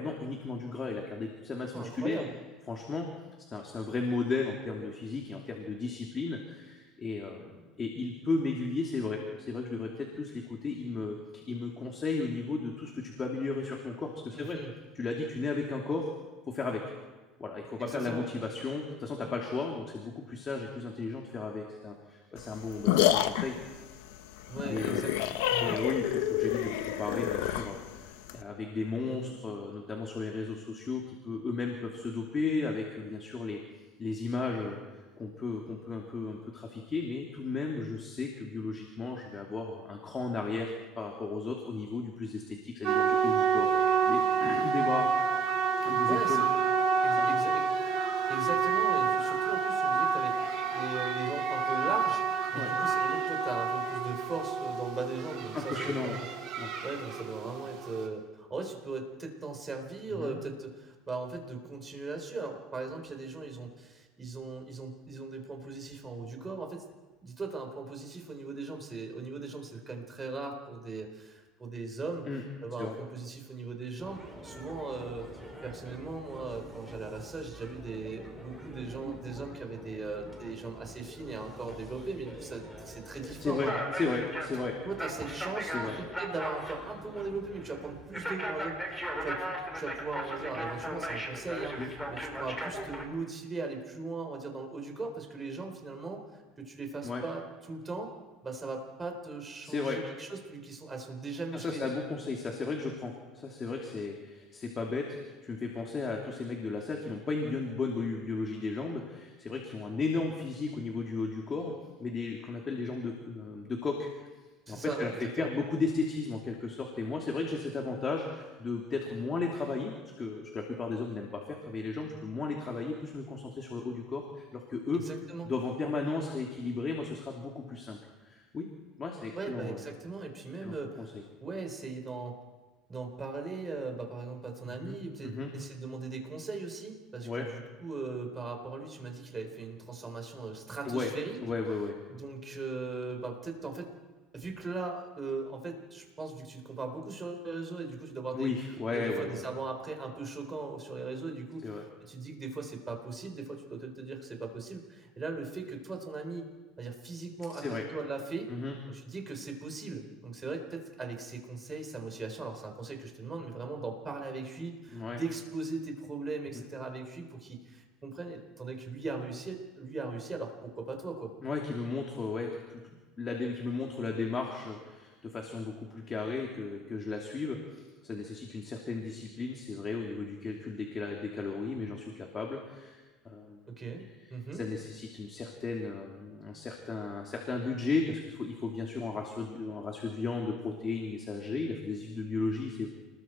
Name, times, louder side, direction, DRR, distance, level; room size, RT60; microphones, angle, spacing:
voice 1, 0.0-2.2 2.7-3.1 3.5-14.6 14.9-16.1 16.5-16.9 17.4-23.9 24.7-25.1 25.6-33.6 34.0-34.8 35.2-43.7 44.0-45.1 45.8-46.4 46.9-47.4 52.5-52.7 55.5-56.2 56.6-56.7 60.2-60.4 72.3-72.4 72.8-73.0 83.4-84.8 85.6-86.0 91.8-91.9 97.0-97.2 99.6-100.0 101.5-114.1 114.7-115.1 115.4-125.1 125.4-128.0 128.2-128.7 129.0-129.9 130.6-131.2 134.6-135.0 135.2-135.5 137.2-137.5 140.8-141.1 141.4-142.0 148.3-149.4 151.6-151.8 157.6-157.8 158.5-158.8 164.9-165.2 166.5-166.7 171.4-183.7 184.5-192.9, left 4 dB, 25° left, 0 dB, 2.8 m, -35 dB
voice 2, 1.7-2.3 14.3-14.7 17.8-18.3 24.5-25.1 25.5-25.8 29.1-29.3 46.1-46.5 47.0-47.7 48.3-56.3 56.8-66.8 67.2-72.3 72.6-75.3 75.6-83.8 84.8-98.1 98.4-101.8 114.7-115.5 124.9-125.5 129.4-132.4 132.9-141.4 142.1-143.9 144.3-148.5 148.9-156.5 156.8-158.5 158.9-171.3 183.7-184.0 184.3-184.6, right 3 dB, 20° right, 3 dB, 3.9 m, -39 dB
sound 1, 22.4-28.4, left 12 dB, 90° left, 1.1 m, -29 dB
sound 2, 42.8-58.1, right 6 dB, 50° right, 3.5 m, -29 dB
sound 3, 74.0-93.0, equal, ahead, 4.0 m, -40 dB
29.5 x 21.0 x 4.6 m, 1.3 s
cardioid pair, 140°, 0 cm